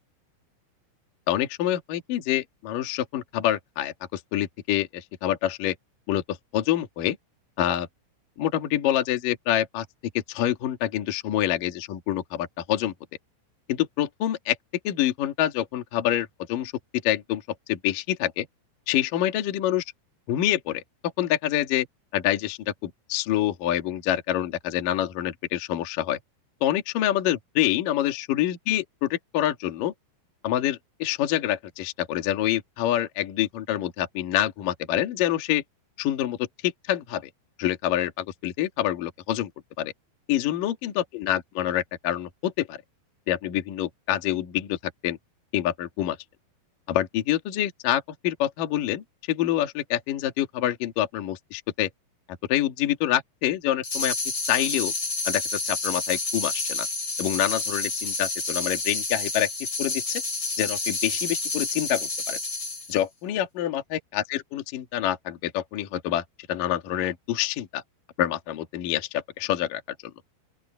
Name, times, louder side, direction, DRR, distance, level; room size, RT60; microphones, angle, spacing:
voice 1, 1.3-5.8 6.1-7.2 7.6-7.9 8.4-9.9 10.1-12.9 13.7-14.6 14.8-16.7 17.0-17.4 17.7-18.5 18.9-19.8 20.3-20.8 21.2-21.9 22.1-26.2 26.6-29.9 30.4-35.6 36.0-37.2 37.6-39.5 39.8-39.9 40.3-42.8 43.3-44.8 45.0-45.2 45.5-46.2 46.9-51.9 52.5-54.1 54.5-54.9 55.3-56.9 57.2-59.5 59.8-60.2 60.6-62.4 62.9-67.8 68.2-70.0, left 12 dB, 55° left, 2.7 m, -26 dB
sound 1, 53.8-63.0, left 3 dB, 25° left, 4.7 m, -29 dB
open air
omnidirectional pair, 6.0 m